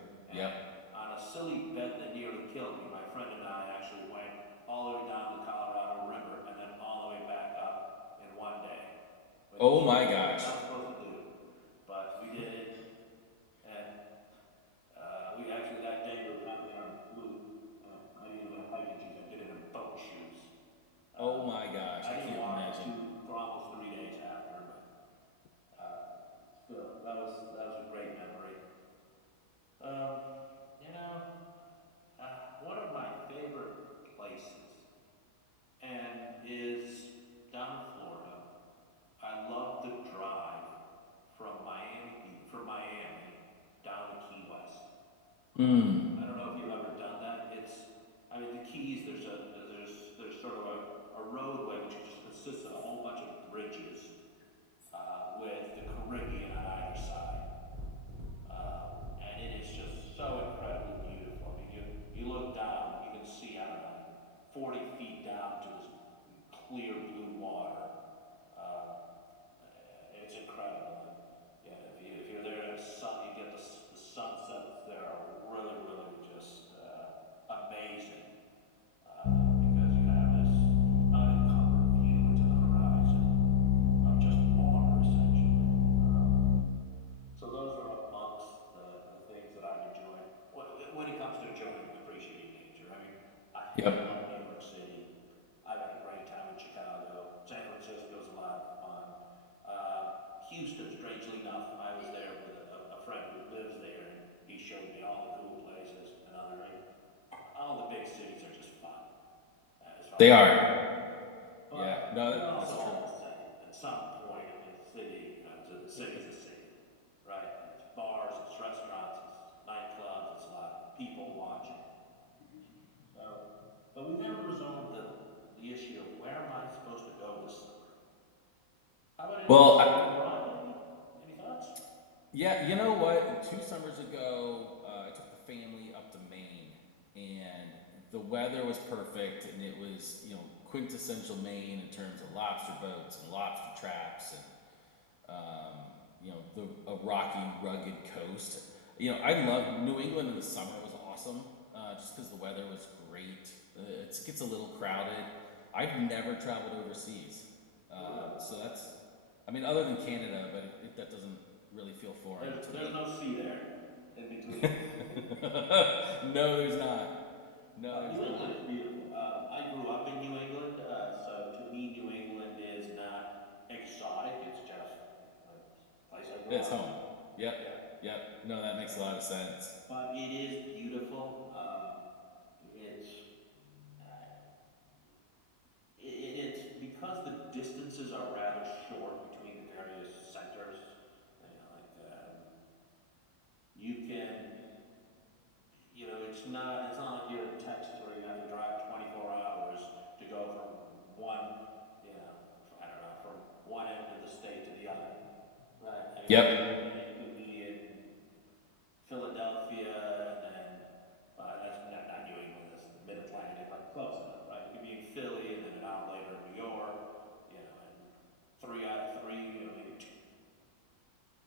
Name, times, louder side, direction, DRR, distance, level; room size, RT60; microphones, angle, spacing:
voice 1, 0.3-0.6 0.9-4.3 4.7-7.8 8.2-8.9 9.5-9.6 10.3-11.2 11.6-12.7 13.6-13.9 14.3-14.4 14.9-17.4 17.8-20.5 21.1-21.4 22.0-24.8 25.7-26.2 26.7-28.6 29.8-30.3 30.8-31.3 32.1-33.7 34.2-34.8 35.8-37.1 37.5-38.4 39.2-40.8 41.3-43.3 43.8-44.8 46.2-47.9 48.3-54.1 54.9-57.4 58.4-64.0 64.5-65.9 66.3-67.9 68.5-69.0 69.6-71.2 71.6-77.1 77.5-78.3 79.0-80.7 81.1-83.3 84.0-85.7 86.0-86.4 87.4-90.3 90.5-93.1 93.5-95.1 95.6-99.2 99.6-100.1 100.4-104.2 104.5-106.8 107.3-109.0 109.8-110.3 111.7-116.7 117.2-121.8 123.1-123.4 123.9-125.1 125.4-127.7 129.2-129.5 130.2-130.8 131.1-131.7 158.0-158.8 162.4-163.7 164.1-164.7 167.9-173.3 173.7-175.6 176.1-176.8 177.6-177.8 178.8-179.0 179.9-182.0 182.6-183.2 184.0-184.3 186.0-192.4 193.8-194.5 195.7-201.5 202.0-205.2 205.8-206.6 206.9-208.1 209.0-210.8 211.4-217.0 217.5-218.1 218.6-220.0, equal, 5° left, -5 dB, 2.0 m, -43 dB
voice 2, 9.6-10.5 21.2-22.7 45.5-46.1 93.8-94.0 102.0-102.1 110.2-110.7 111.8-112.4 112.9-113.0 122.5-122.7 129.5-130.0 132.3-135.2 135.5-136.7 137.1-137.8 138.1-144.5 145.3-157.5 157.9-158.9 159.5-161.4 161.7-162.9 164.5-167.1 167.8-168.5 176.5-176.9 177.4-177.6 178.0-179.7 206.3-206.7, left 6 dB, 70° left, 4 dB, 1.0 m, -31 dB
sound 1, 55.7-62.4, equal, 25° right, 2.4 m, -44 dB
sound 2, 79.2-86.6, left 8 dB, 90° left, 1.3 m, -26 dB
17.0 x 8.1 x 2.9 m, 2.3 s
omnidirectional pair, 1.9 m